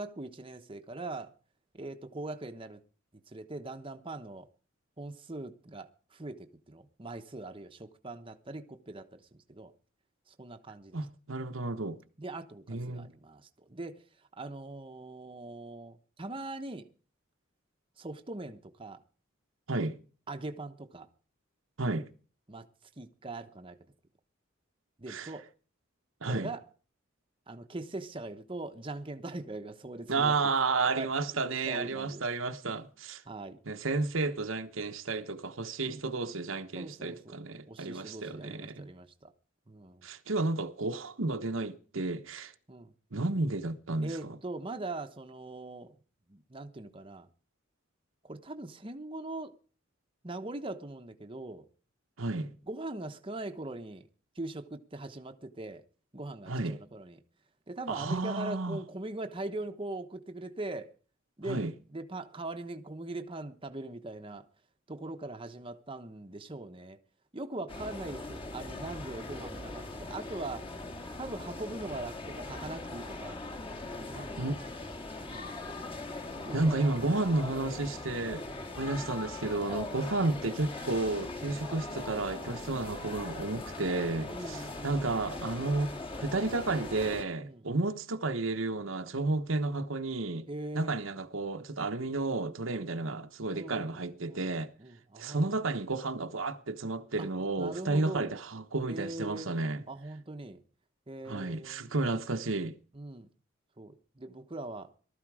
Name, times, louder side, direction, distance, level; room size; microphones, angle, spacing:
voice 1, 0.0-1.3 1.7-2.8 3.1-4.5 5.0-9.7 10.3-11.0 12.2-14.0 14.4-16.9 18.0-19.0 20.3-21.1 22.5-22.7 23.0-23.8 25.0-25.5 26.3-26.6 27.5-30.4 31.0-31.2 31.6-32.2 32.6-32.8 33.3-33.6 35.8-36.0 36.7-37.4 37.7-39.3 39.7-40.1 42.7-42.9 44.0-45.9 46.3-47.3 48.2-49.5 50.2-51.7 52.7-54.0 54.3-55.8 56.1-57.2 57.7-60.9 61.4-61.6 61.9-64.4 64.9-67.0 67.3-70.7 71.2-73.4 74.0-74.4 75.2-75.5 76.4-77.1 78.5-78.6 79.7-79.9 84.3-85.0 87.4-87.6 90.5-90.9 92.8-93.0 93.5-94.0 94.3-95.5 97.2-97.3 97.6-98.3 98.9-99.5 99.9-100.6 101.1-101.8 102.9-103.3 103.8-104.9, right 2 dB, 25° right, 1.0 m, -41 dB
voice 2, 10.9-12.0 12.7-13.1 19.7-20.0 21.8-22.1 25.1-25.3 26.2-26.5 30.1-33.2 33.7-38.9 40.0-42.5 43.1-44.3 52.2-52.5 56.5-56.8 57.9-58.8 61.4-61.7 74.4-74.6 76.5-78.5 78.8-90.5 90.7-94.7 95.2-99.8 101.3-102.8, right 3 dB, 75° right, 1.1 m, -32 dB
sound 1, 67.7-87.2, left 2 dB, 25° left, 2.1 m, -41 dB
19.0 x 13.0 x 4.9 m
head